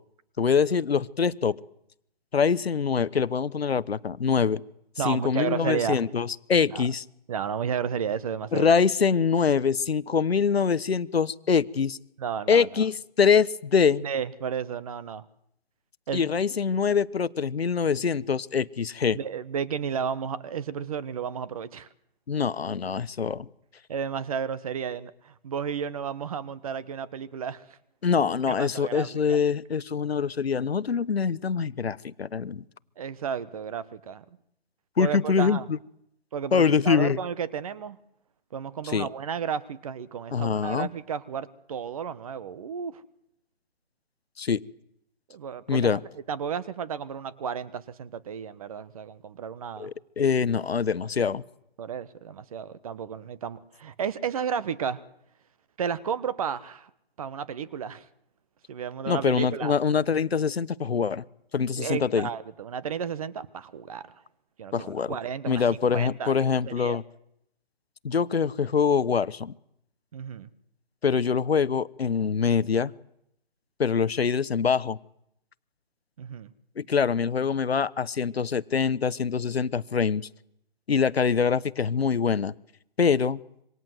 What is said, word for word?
Te voy a decir los tres top. Ryzen nueve, que le podemos poner a la placa. nueve, No, cinco mucha mil grosería. novecientos No, X. no, no, mucha grosería, eso es demasiado. Ryzen nueve, cinco mil novecientos X. No, no, X tres D. Sí, por eso, no, no. Y El- Ryzen nueve Pro tres mil novecientos X G. Ve, ve que ni la vamos a, ese procesador ni lo vamos a aprovechar. No, no, eso. Es demasiada grosería. Vos y yo no vamos a montar aquí una película. No, no, eso, eso es, eso es una grosería. Nosotros lo que necesitamos es gráfica, realmente. Exacto, gráfica. Porque, por ejemplo, porque por el procesador con el que tenemos, podemos comprar sí. una buena gráfica y con esa Ajá. buena gráfica jugar todo lo nuevo. Uf. Sí. Porque Mira. Tampoco hace falta comprar una cuarenta sesenta Ti, en verdad. O sea, con comprar una... Eh, no, es demasiado. Por eso, es demasiado. Tampoco necesitamos... Es, esas gráficas, te las compro para pa una película. Si no, una pero película. Una, una, una treinta sesenta es para jugar. treinta sesenta Ti. Exacto, una treinta sesenta para jugar. Yo no para jugar. cuarenta, Mira, por, cincuenta, por ejemplo, yo creo que juego Warzone. Uh-huh. Pero yo lo juego en media, pero los shaders en bajo. Uh-huh. Y claro, a mí el juego me va a ciento setenta, ciento sesenta frames. Y la calidad gráfica es muy buena. Pero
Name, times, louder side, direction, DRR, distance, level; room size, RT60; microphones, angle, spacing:
voice 1, 0.4-1.6 2.3-4.6 5.0-7.0 8.5-12.0 12.5-14.0 16.1-19.2 22.3-23.5 28.0-32.6 35.0-35.8 36.5-37.2 38.8-39.1 40.3-40.9 44.4-44.6 45.7-46.0 49.8-51.4 59.1-61.2 61.5-62.3 64.7-65.2 65.5-67.0 68.0-69.5 71.0-72.9 73.8-75.0 76.8-80.3 80.9-82.5 83.0-83.4, left 6 dB, 85° left, 17 dB, 1.2 m, -24 dB
voice 2, 5.0-6.0 6.7-6.8 7.3-8.7 12.2-12.8 14.0-15.2 16.1-16.3 19.1-21.9 23.9-27.6 28.5-29.4 33.0-34.2 35.0-35.7 36.3-38.0 38.5-43.0 45.3-46.0 46.3-49.9 51.8-55.0 55.8-56.9 57.2-58.0 58.7-59.7 61.8-64.1 64.6-67.0 70.1-70.5 76.2-76.5, right 7 dB, 35° right, 18 dB, 1.4 m, -33 dB
27.5 x 25.5 x 8.0 m, 0.76 s
hypercardioid pair, 160°, 30 cm